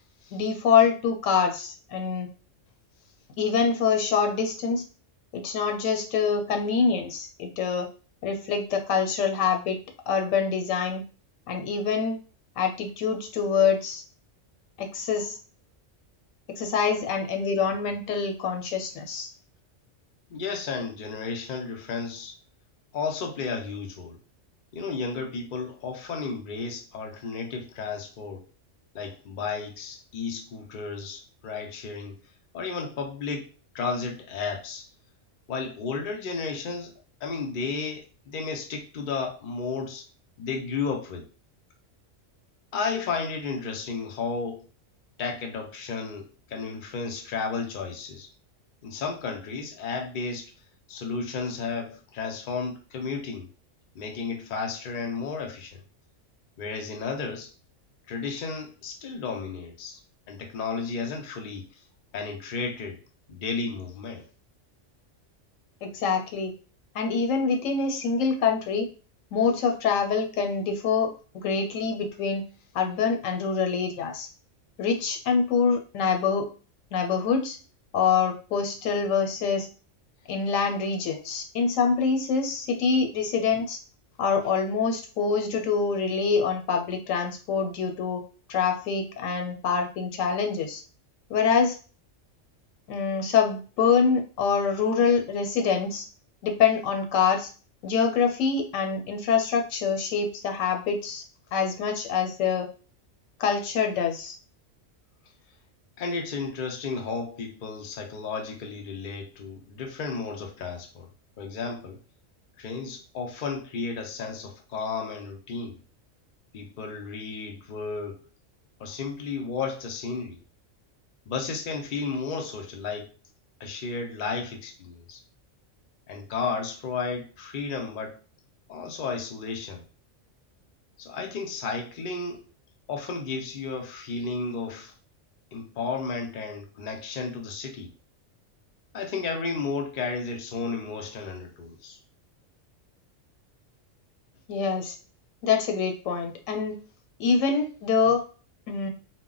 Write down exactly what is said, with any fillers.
default to cars, and even for short distance, it's not just uh, convenience, it uh, reflects the cultural habit, urban design, and even attitudes towards excess, exercise and environmental consciousness. Yes, and generational difference also play a huge role. You know, younger people often embrace alternative transport like bikes, e-scooters, ride sharing, or even public transit apps. While older generations, I mean, they they may stick to the modes they grew up with. I find it interesting how tech adoption can influence travel choices. In some countries, app-based solutions have transformed commuting, making it faster and more efficient, whereas in others, tradition still dominates and technology hasn't fully penetrated daily movement. Exactly. And even within a single country, modes of travel can differ greatly between urban and rural areas. Rich and poor neighbor, neighborhoods or coastal versus inland regions. In some places, city residents are almost forced to rely on public transport due to traffic and parking challenges, whereas mm, suburban or rural residents depend on cars. Geography and infrastructure shapes the habits as much as the culture does. And it's interesting how people psychologically relate to different modes of transport. For example, trains often create a sense of calm and routine. People read, work, or simply watch the scenery. Buses can feel more social, like a shared life experience. And cars provide freedom but also isolation. So I think cycling often gives you a feeling of empowerment and connection to the city. I think every mode carries its own emotional undertones. Yes, that's a great point. And even the mm,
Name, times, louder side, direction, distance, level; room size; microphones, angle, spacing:
voice 1, 0.3-2.3 3.4-4.8 5.3-7.9 8.2-9.8 10.1-11.0 11.5-12.2 12.6-14.0 14.8-15.4 16.5-19.3 65.8-66.5 66.9-68.9 69.3-72.4 72.7-74.3 74.8-76.5 76.9-77.6 77.9-79.7 80.3-83.8 84.2-88.2 88.5-90.8 91.3-91.8 92.9-96.0 96.4-97.5 97.8-101.2 101.5-102.7 103.4-104.3 144.5-145.0 145.4-146.8 147.2-148.2 148.7-148.9, left 6 dB, 90° left, 1.0 m, -25 dB
voice 2, 20.3-22.3 22.9-24.2 24.7-28.5 28.9-32.2 32.5-33.5 33.7-34.8 35.5-36.9 37.2-40.0 40.4-41.3 42.7-44.7 45.2-48.3 48.8-50.5 50.9-53.5 53.9-55.8 56.6-57.5 58.1-60.0 60.3-61.7 62.1-63.0 63.3-64.2 106.0-111.1 111.4-112.0 112.6-115.8 116.5-118.3 118.8-120.4 121.3-123.1 123.6-125.2 126.1-128.2 128.7-129.8 131.0-132.4 132.9-134.9 135.5-137.9 138.9-142.0, left 4 dB, 55° left, 0.6 m, -33 dB
2.1 x 2.1 x 3.8 m
omnidirectional pair, 1.3 m